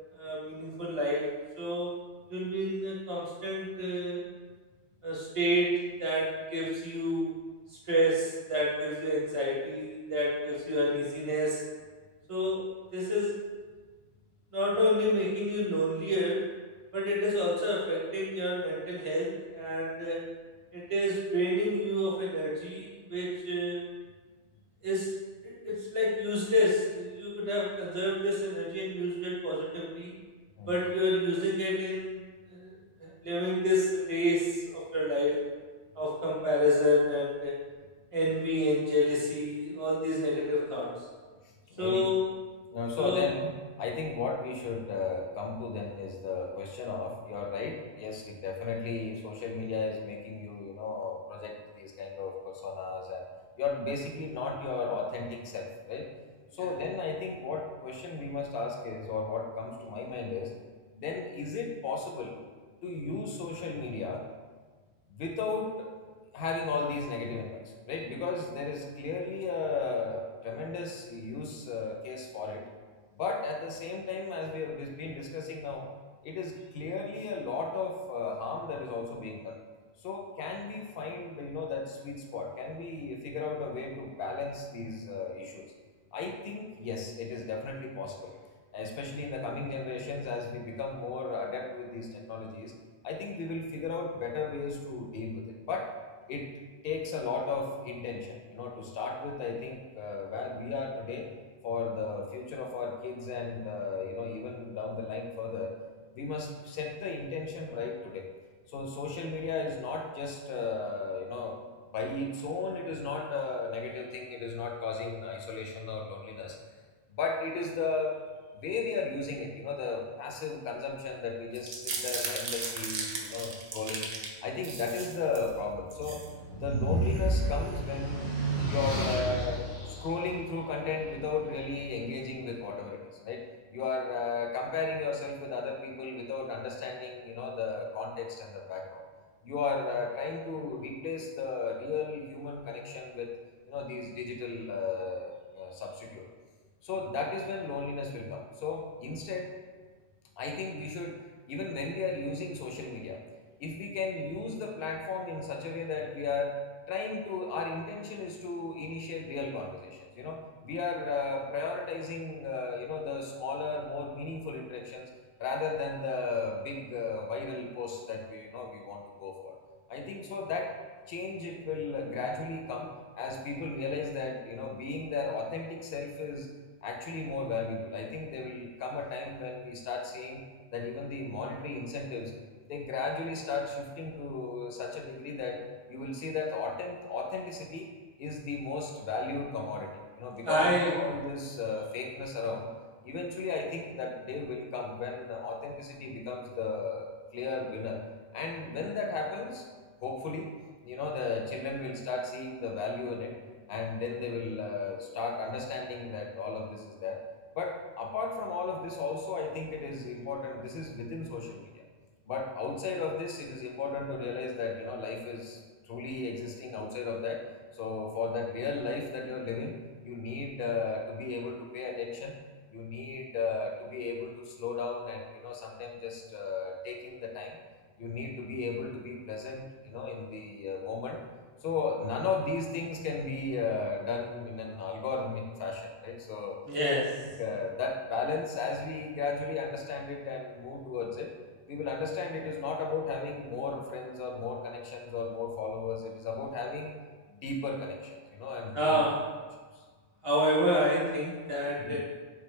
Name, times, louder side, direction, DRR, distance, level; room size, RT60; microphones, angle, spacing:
voice 1, 0.1-1.2 1.6-1.9 2.3-4.2 5.0-7.4 7.9-11.6 12.3-13.4 14.5-16.5 16.9-20.2 20.7-23.8 24.8-25.1 25.4-30.1 30.7-32.2 32.5-32.7 33.0-35.4 36.0-37.6 38.1-41.1 41.8-42.3 43.0-43.3 56.6-56.7 190.4-191.0 236.7-237.2 248.7-249.2 250.2-252.0, left 1 dB, 35° right, -5 dB, 0.6 m, -29 dB
voice 2, 41.7-42.1 42.7-43.5 43.8-53.2 53.6-56.1 56.5-60.5 60.9-62.4 62.8-64.3 65.1-65.9 66.3-72.6 73.2-75.9 76.2-79.6 80.0-85.7 86.1-88.3 88.7-92.7 93.0-95.9 96.3-96.5 96.8-101.3 101.6-105.7 106.1-108.3 108.7-111.7 111.9-116.6 117.1-118.2 118.5-124.1 124.4-126.2 126.5-128.2 128.7-129.6 130.0-133.4 133.7-139.0 139.4-143.3 143.7-146.3 146.8-149.5 150.4-151.2 151.5-153.2 153.6-156.6 156.9-165.1 165.4-169.6 169.9-170.7 171.1-176.5 176.8-180.4 180.7-182.3 182.7-187.9 188.2-192.7 193.0-197.1 197.3-198.0 198.3-199.6 200.0-200.5 200.8-203.3 203.7-207.2 207.6-211.7 212.3-215.6 215.9-217.4 217.7-219.8 220.0-222.4 222.7-227.6 228.0-231.2 231.6-236.6 236.9-241.3 241.7-246.9 247.3-249.0 251.8-252.0, left 4 dB, 60° left, 2 dB, 0.7 m, -35 dB
sound 1, 121.5-124.3 124.6-125.5 125.9-126.2 126.6-128.2, right 2 dB, 65° right, 0.7 m, -32 dB
sound 2, 125.5-131.7, right 1 dB, 85° left, 1.1 m, -35 dB
3.7 x 2.5 x 3.1 m, 1.4 s
omnidirectional pair, 1.2 m